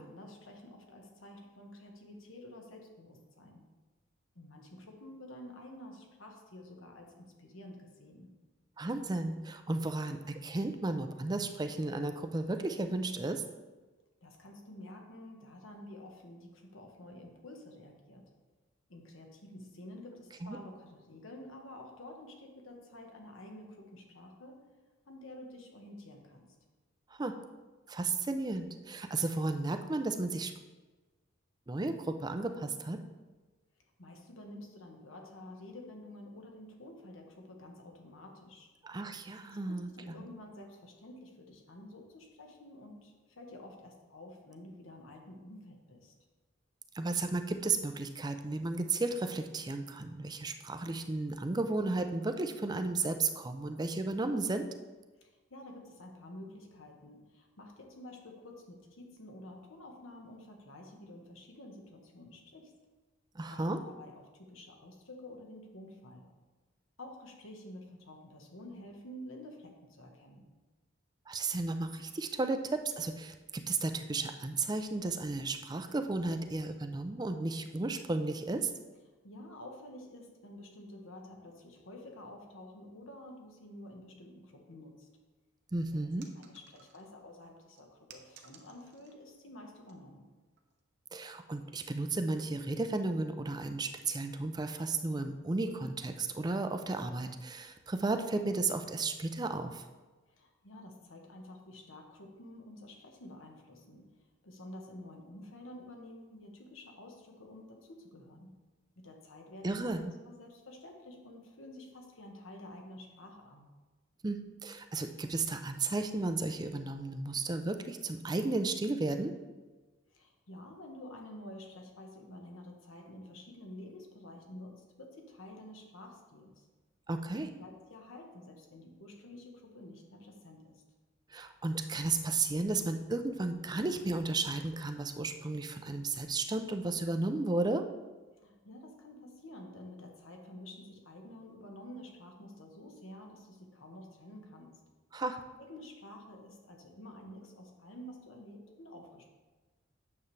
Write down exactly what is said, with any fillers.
anders sprechen oft als Zeichen von Kreativität oder Selbstbewusstsein. In manchen Gruppen wird ein eigener Sprachstil sogar als inspirierend gesehen. Wahnsinn. Und woran erkennt man, ob Anderssprechen in einer Gruppe wirklich erwünscht ist? Das kannst du merken daran, wie offen die Gruppe auf neue Impulse reagiert. In kreativen Szenen gibt es zwar Okay. lockere Regeln, aber auch dort entsteht mit der Zeit eine eigene Gruppensprache, an der du dich orientieren kannst. Ha, faszinierend. Also woran merkt man, dass man sich neue Gruppe angepasst hat? Meist übernimmst du dann Wörter, Redewendungen oder den Tonfall der Gruppe ganz automatisch. Ach ja, Es fühlt sich dann klar. irgendwann selbstverständlich für dich an, so zu sprechen und fällt dir oft erst auf, wenn du wieder im alten Umfeld bist. Aber sag mal, gibt es Möglichkeiten, wie man gezielt reflektieren kann, welche sprachlichen Angewohnheiten wirklich von einem selbst kommen und welche übernommen sind? Ja, da gibt es ein paar Möglichkeiten. Mach dir zum Beispiel kurz Notizen oder Tonaufnahmen und vergleiche, wie du in verschiedenen Situationen sprichst. Aha, Achte dabei auf typische Ausdrücke oder den Tonfall. Auch Gespräche mit vertrauten Personen helfen, blinde Flecken zu erkennen. ah, das sind ja nochmal richtig tolle Tipps. Also gibt es da typische Anzeichen, dass eine Sprachgewohnheit eher übernommen und nicht ursprünglich ist? Ja, auffällig ist, wenn bestimmte Wörter plötzlich häufiger auftauchen oder du sie nur in bestimmten Gruppen nutzt. Wenn sich Mhm. eine Sprechweise außerhalb dieser Gruppe fremd anfühlt, ist sie meist übernommen. Und ich benutze manche Redewendungen oder einen speziellen Tonfall fast nur im Uni-Kontext oder auf der Arbeit. Privat fällt mir das oft erst später auf. Ja, das zeigt einfach, wie stark Gruppen unser Sprechen beeinflussen. Besonders in neuen Umfeldern übernehmen wir typische Ausdrücke, um dazuzugehören. Mit der Zeit werden sie Irre. meistens aber selbstverständlich und fühlen sich fast wie ein Teil der eigenen Sprache an. Hm. Also gibt es da Anzeichen, wann solche übernommenen Muster wirklich zum eigenen Stil werden? Ja, wenn du eine neue Sprechweise über längere Zeiten in verschiedenen Lebensbereichen nutzt, wird sie Teil deines Sprachstils. Oft Okay. bleibt sie erhalten, selbst wenn die ursprüngliche Gruppe nicht mehr präsent ist. Und kann es passieren, dass man irgendwann gar nicht mehr unterscheiden kann, was ursprünglich von einem selbst stammt und was übernommen wurde? Ja, das kann passieren, denn mit der Zeit vermischen sich eigene und übernommene Sprachmuster so sehr, dass du sie kaum noch trennen kannst. Ha, Eigene Sprache ist also immer ein Mix aus allem, was du erlebt und aufgeschrieben hast.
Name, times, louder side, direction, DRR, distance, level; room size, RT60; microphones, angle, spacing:
voice 1, 0.0-3.6 4.3-8.3 14.2-18.3 18.9-24.6 25.1-26.5 34.0-38.7 39.7-46.1 55.2-62.7 63.5-66.3 67.0-70.5 79.2-85.1 85.9-90.3 100.3-108.6 109.0-113.7 120.1-126.7 127.3-130.8 138.3-144.8 145.6-149.3, left 1 dB, 80° left, 2 dB, 1.3 m, -50 dB
voice 2, 8.8-13.4 20.4-20.6 27.1-27.3 27.9-30.5 31.7-33.0 38.8-40.2 46.9-54.7 63.3-63.8 71.3-78.7 85.7-86.3 91.1-99.8 109.6-110.1 114.2-119.3 127.1-127.5 131.3-137.8 145.1-145.4, right 3 dB, 20° right, 7 dB, 0.4 m, -34 dB
sound 1, 86.2-87.2 87.7-89.3 89.6-89.9 90.6-90.8, right 6 dB, 55° right, 0.8 m, -58 dB
8.8 x 6.9 x 3.3 m, 1.3 s
head